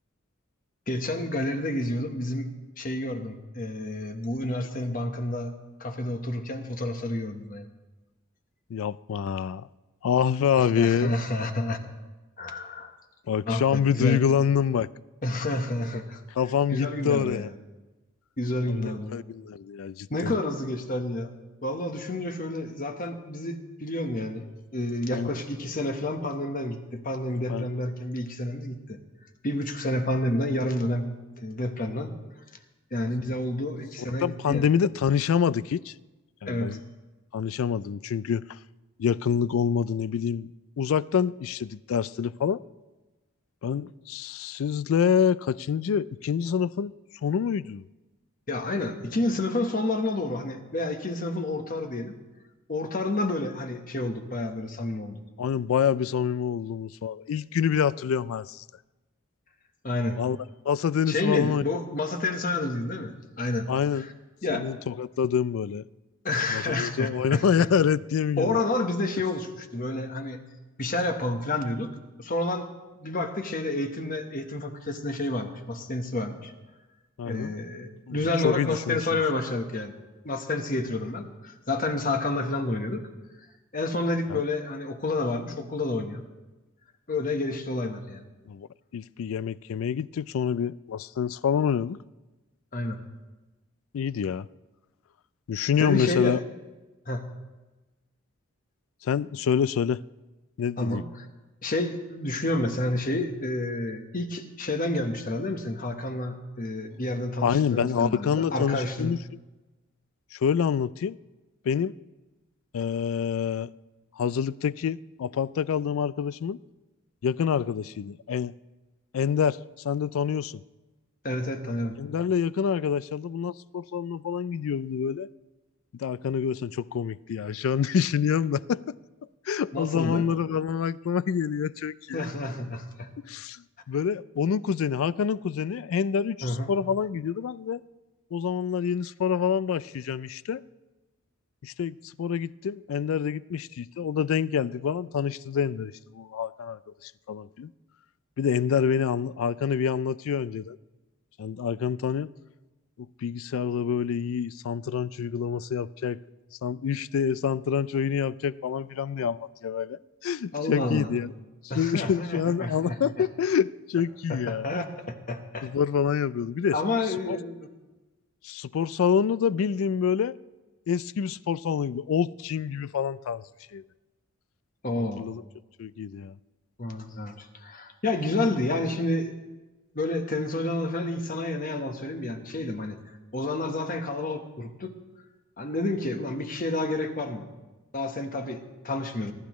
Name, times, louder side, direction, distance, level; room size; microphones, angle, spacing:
voice 1, 0.9-2.5 2.8-5.5 5.8-7.6 10.6-11.8 12.4-12.9 13.5-14.2 15.2-16.2 16.7-17.5 18.4-19.2 20.1-21.3 21.6-29.0 29.4-32.1 32.9-34.7 36.5-36.7 48.5-52.2 52.7-55.2 59.8-60.2 61.1-63.1 63.4-63.7 63.9-64.0 64.4-64.6 66.2-67.5 68.4-70.5 70.8-71.9 72.2-72.7 73.0-76.5 77.2-79.9 80.2-83.0 83.7-86.2 87.1-88.2 92.7-93.0 95.6-96.4 97.1-97.3 100.8-101.3 101.6-109.1 121.2-122.0 129.7-130.2 132.1-133.1 136.4-136.7 160.5-161.1 161.7-163.3 164.3-165.7 166.7-167.5 174.8-175.3 176.8-179.3 179.9-183.0 183.3-184.9 185.6-187.5 187.9-189.3, left 2 dB, 40° left, 1.1 m, -29 dB
voice 2, 8.7-9.7 10.0-11.1 13.3-14.9 16.4-17.5 18.7-20.3 25.1-25.3 27.5-27.7 34.2-35.9 36.4-36.8 37.3-38.4 39.0-40.5 40.8-42.6 43.6-46.9 47.2-47.9 55.4-58.6 60.2-60.4 60.7-61.6 63.7-64.1 64.5-65.8 66.5-68.6 77.2-77.5 78.1-79.2 84.3-84.4 88.5-88.7 88.9-92.0 93.9-94.5 95.5-96.4 99.0-100.0 100.6-101.0 107.4-109.2 110.3-111.2 111.7-111.9 112.7-113.7 114.2-116.6 117.2-118.5 119.1-119.6 119.8-120.6 122.0-125.3 126.0-128.9 129.5-132.3 133.3-137.8 138.3-140.6 141.6-147.7 148.4-150.8 151.4-152.3 153.2-156.2 156.6-161.3 161.7-164.7 165.6-166.8 167.1-167.4 168.4-170.3 170.9-173.4 173.7-173.8 175.2-175.4 175.8-176.4, left 7 dB, 70° left, 0.3 m, -27 dB
23.0 x 12.0 x 3.1 m
head